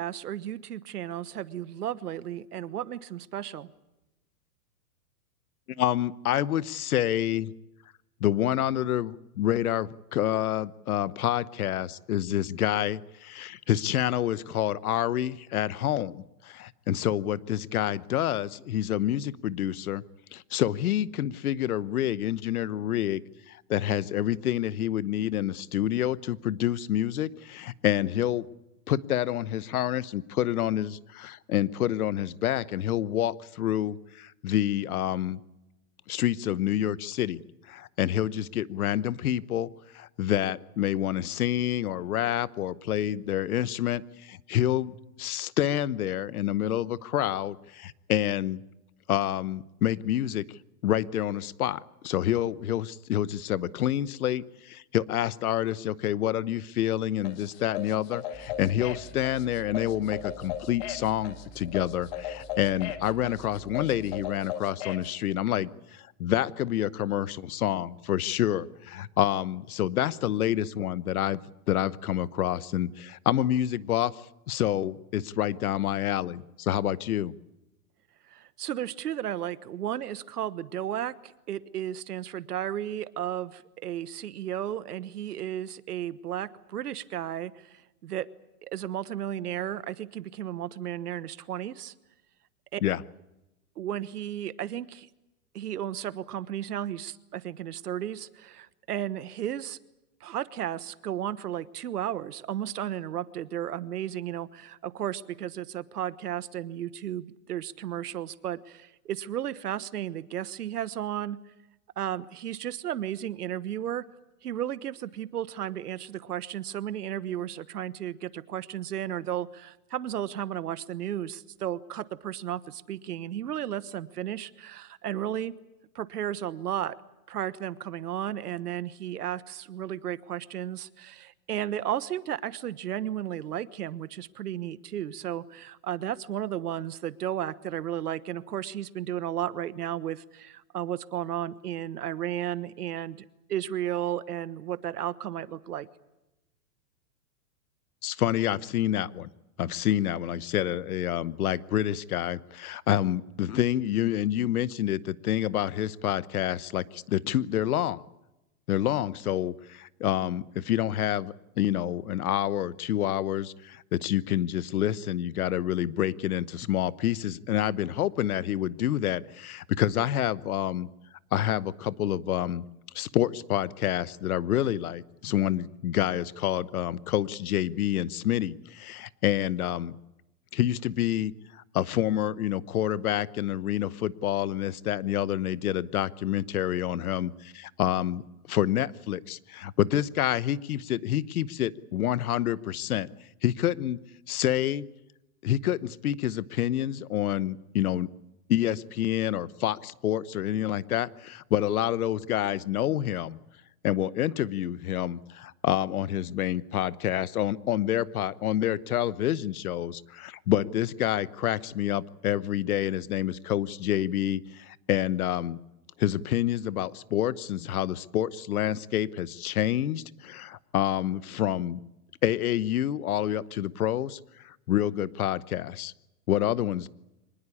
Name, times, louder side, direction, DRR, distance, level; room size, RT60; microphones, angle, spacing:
voice 1, 0.0-3.7 78.3-88.3 88.6-91.9 92.7-92.8 93.8-95.1 95.5-99.8 100.2-111.4 112.0-114.1 114.4-125.5 125.9-127.0 127.3-143.2 143.5-145.9, right 11 dB, 90° right, 16 dB, 1.3 m, -34 dB
voice 2, 5.8-7.5 8.2-20.0 20.3-23.2 23.5-28.5 28.9-35.4 36.1-37.4 37.7-39.7 39.9-48.6 49.1-50.4 50.8-71.4 71.7-74.1 74.5-77.3 92.8-93.0 148.0-149.3 149.6-158.0 158.7-170.9 171.3-172.6 172.9-179.9 180.5-188.2 188.5-193.1 193.4-194.0 194.3-194.8 195.4-198.1 198.5-203.4 203.8-215.6 216.0-221.8 222.2-225.9 226.3-226.9, left 12 dB, 75° left, 19 dB, 1.0 m, -28 dB
sound 1, 57.2-65.1, left 11 dB, 40° left, 1.9 m, -37 dB
sound 2, 58.3-64.3, right 2 dB, 5° right, 1.7 m, -49 dB
24.5 x 20.0 x 8.5 m, 0.96 s
hypercardioid pair, 155°, 45 cm